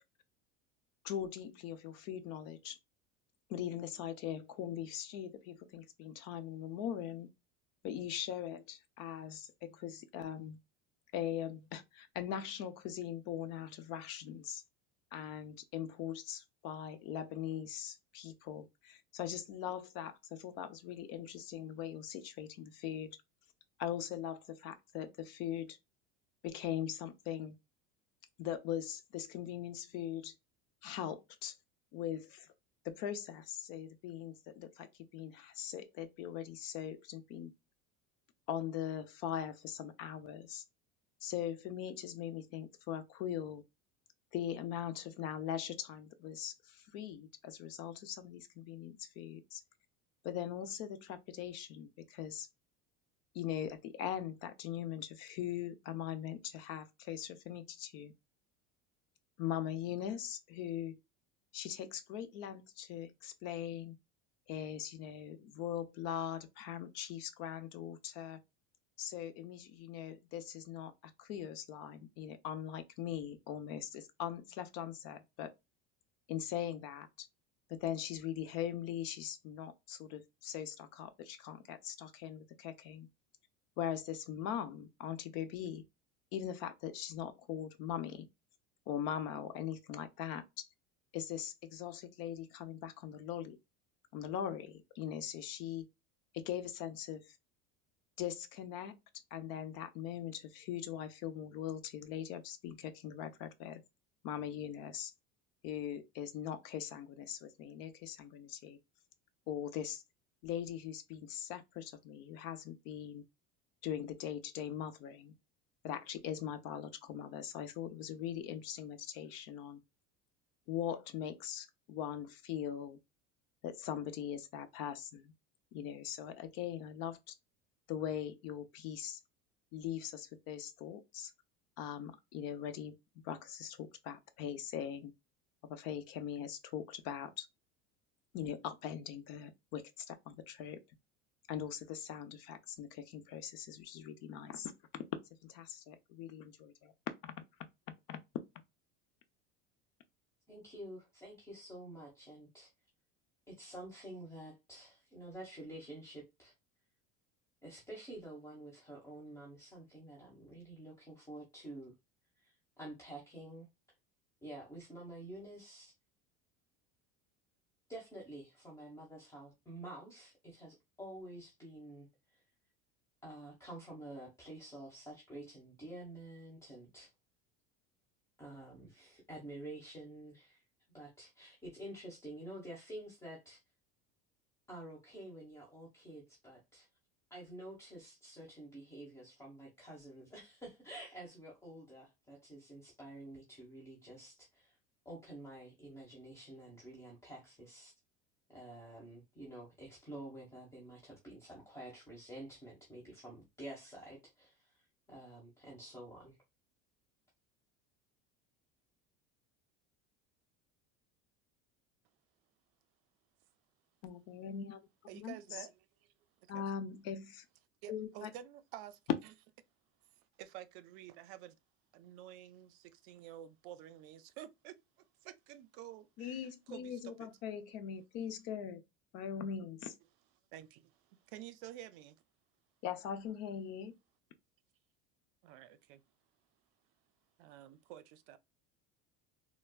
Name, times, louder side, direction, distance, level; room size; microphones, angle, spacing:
voice 1, 1.0-2.8 3.5-7.3 7.8-10.6 11.1-14.6 15.1-23.2 23.8-25.8 26.4-27.5 28.4-30.3 30.8-31.5 31.9-32.5 32.8-34.9 35.1-37.5 38.5-40.6 41.2-43.6 44.3-49.6 50.2-52.5 53.3-58.1 59.4-61.0 61.5-64.0 64.5-68.4 69.0-75.5 76.3-77.3 77.7-83.1 83.8-85.8 86.3-88.2 88.9-90.7 91.1-93.6 94.1-95.8 96.3-97.4 98.2-99.0 99.3-103.8 104.2-105.1 105.6-108.8 109.5-110.0 110.4-113.2 113.8-115.3 115.8-119.8 120.7-123.0 123.6-125.3 125.7-127.3 127.9-129.2 129.7-131.3 131.8-132.9 133.2-135.1 135.7-137.5 138.3-140.8 141.5-145.0 145.4-146.9 147.2-147.3 148.1-148.2 214.0-214.9 215.1-215.7 216.5-217.4 217.9-218.3 226.2-228.8 229.1-229.9 232.8-233.9, left 10 dB, 60° left, 0.7 m, -41 dB
voice 2, 150.5-152.7 153.5-156.5 157.6-161.9 162.4-163.7 164.4-165.9 167.9-172.1 173.2-177.1 178.4-180.6 180.9-183.6 184.7-186.9 187.3-194.8 195.0-197.9 198.5-204.8 205.1-206.4, right 1 dB, 10° left, 1.2 m, -50 dB
voice 3, 215.1-216.1 216.4-216.6 217.8-219.0 220.4-221.6 221.9-227.3 230.5-232.2 235.4-236.0 237.4-238.4, right 12 dB, 70° right, 0.6 m, -51 dB
4.3 x 2.1 x 2.3 m
cardioid pair, 145°, 29 cm